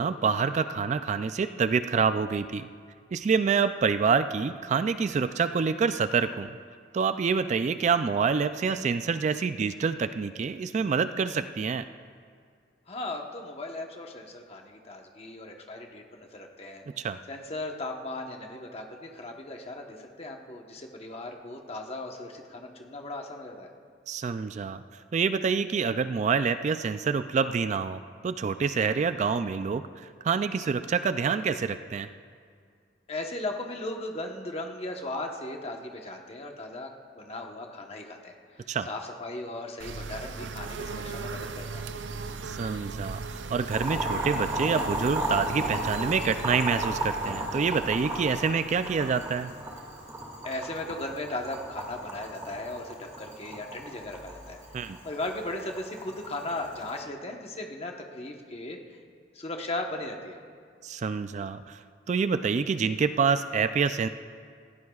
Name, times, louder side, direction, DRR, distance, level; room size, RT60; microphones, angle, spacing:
voice 1, 0.0-2.7 3.1-6.6 6.9-11.8 17.0-17.2 24.1-24.8 25.1-32.1 38.7-38.9 42.4-43.2 43.5-49.5 54.7-55.0 60.8-61.8 62.1-64.1, right 5 dB, 40° right, 11 dB, 0.3 m, -27 dB
voice 2, 12.9-16.8 17.3-23.7 33.1-36.9 37.1-41.8 50.4-59.0 59.3-60.4, left 2 dB, 35° left, 2 dB, 1.1 m, -37 dB
sound 1, 39.8-50.4, right 4 dB, 85° right, 0.5 m, -38 dB
Boiling, 43.7-57.0, right 1 dB, 15° right, 2.2 m, -35 dB
19.0 x 16.0 x 2.4 m, 2.2 s
head